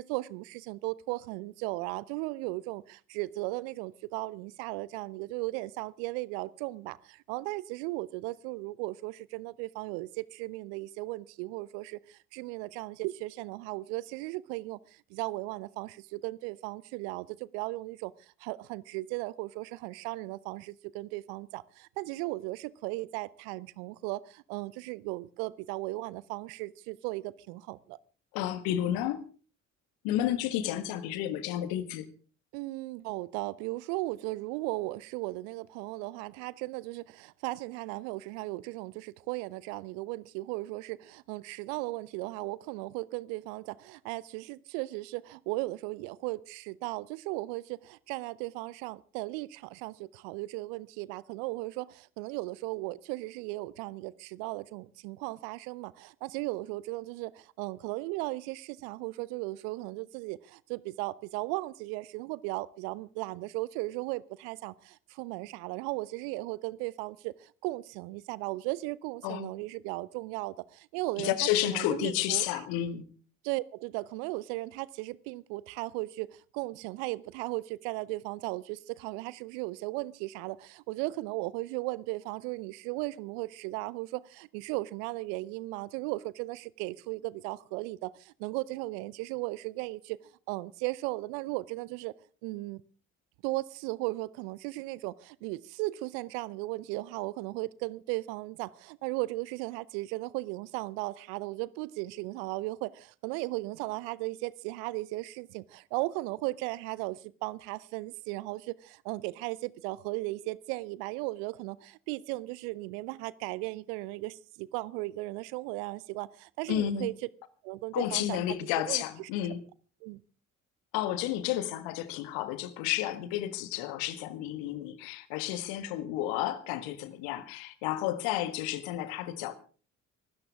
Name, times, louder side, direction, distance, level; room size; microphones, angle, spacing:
voice 1, 0.0-14.8 15.1-18.1 18.4-28.0 32.5-71.3 71.7-72.4 73.4-90.2 90.5-92.1 92.4-92.8 93.4-117.1 117.6-118.6 118.9-119.3 120.0-120.2, right 21 dB, 65° right, 0.8 m, -36 dB
voice 2, 28.3-29.2 30.0-32.1 69.2-69.5 71.2-73.0 116.7-117.1 117.9-119.6 120.9-129.5, left 12 dB, 65° left, 1.7 m, -31 dB
24.5 x 13.0 x 3.5 m
figure-of-eight pair, 50°, 38 cm